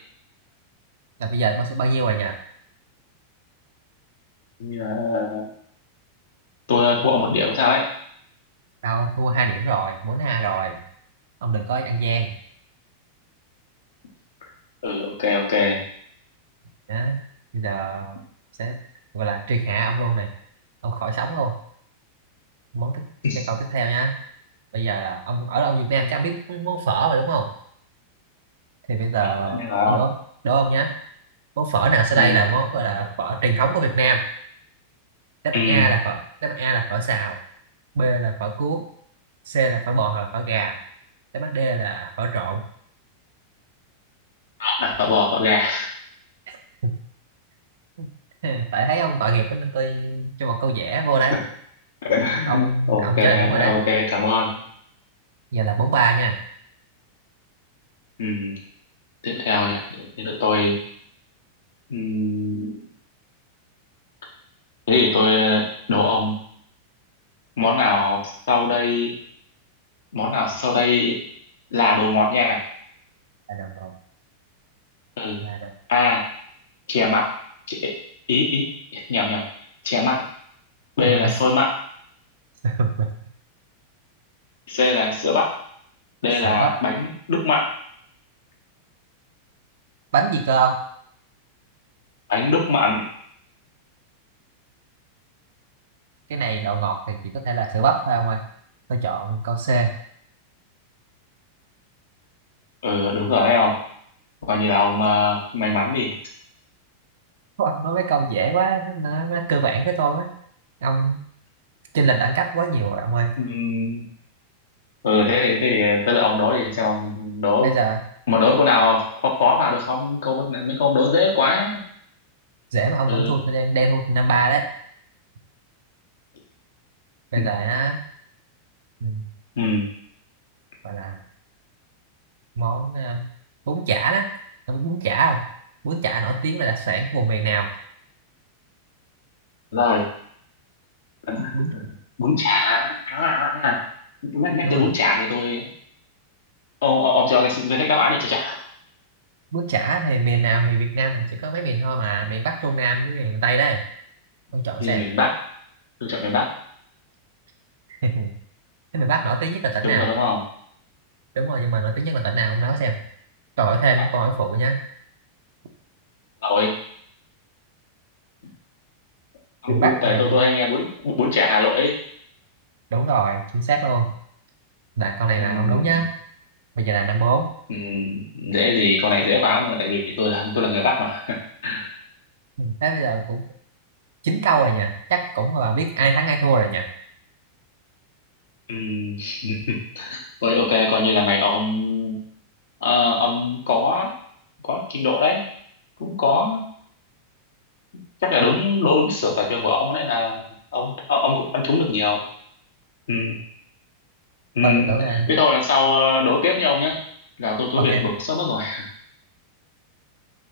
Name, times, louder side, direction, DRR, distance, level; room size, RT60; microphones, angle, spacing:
voice 1, 1.2-2.4 8.8-10.8 11.4-12.3 16.9-17.2 17.5-18.2 18.6-18.8 19.1-20.3 20.8-21.5 22.7-23.0 23.3-24.2 24.7-27.5 28.9-30.1 30.4-30.9 31.6-34.2 35.4-37.4 37.9-38.8 39.5-40.8 41.3-42.6 46.5-46.6 46.8-46.9 48.0-48.1 48.4-51.4 52.5-53.8 55.5-56.4 73.5-73.9 75.4-75.7 81.0-81.4 82.6-83.1 86.4-86.7 90.1-90.8 96.3-98.4 98.9-99.9 107.6-110.3 110.8-111.2 111.9-113.3 117.6-118.0 122.7-124.7 127.3-128.0 129.0-129.2 130.8-131.2 132.6-133.2 133.7-134.3 134.7-135.4 135.8-137.7 141.5-141.7 144.6-144.9 149.5-153.8 154.5-155.0 158.0-158.3 158.9-160.1 161.4-163.0 163.6-164.8 169.7-170.5 172.9-174.1 175.0-176.1 176.8-177.5 182.6-183.4 184.2-186.8 204.6-205.3 207.8-208.1, right 4 dB, 60° right, 5 dB, 0.4 m, -22 dB
voice 2, 4.6-5.4 6.7-7.8 14.8-15.8 23.2-23.5 29.5-30.0 32.2-32.4 35.5-35.9 44.6-45.9 51.3-51.4 52.0-54.6 58.2-58.5 59.2-60.8 61.9-62.7 64.9-66.4 67.6-69.1 70.1-71.2 71.7-72.6 75.2-75.4 75.9-76.2 76.9-77.3 77.7-77.9 78.3-78.7 78.9-79.4 79.8-80.2 81.0-81.7 84.7-85.5 86.2-87.6 92.3-93.0 102.8-103.7 104.5-106.1 113.4-114.1 115.0-117.7 118.3-121.8 123.1-123.3 127.4-127.5 129.6-129.9 139.7-140.1 141.3-141.8 142.2-143.8 144.2-145.7 146.8-148.6 154.8-155.3 156.0-156.5 159.8-160.4 166.4-166.7 169.6-171.9 175.4-176.0 177.7-181.4 181.6-181.9 188.7-192.2 192.8-194.1 194.7-195.4 196.0-196.6 198.2-200.4 200.7-202.2 203.1-203.4 204.5-207.0 207.4-208.9, left 4 dB, 65° left, 0 dB, 0.7 m, -21 dB
3.4 x 2.9 x 2.6 m, 0.64 s
figure-of-eight pair, 90°, 0 cm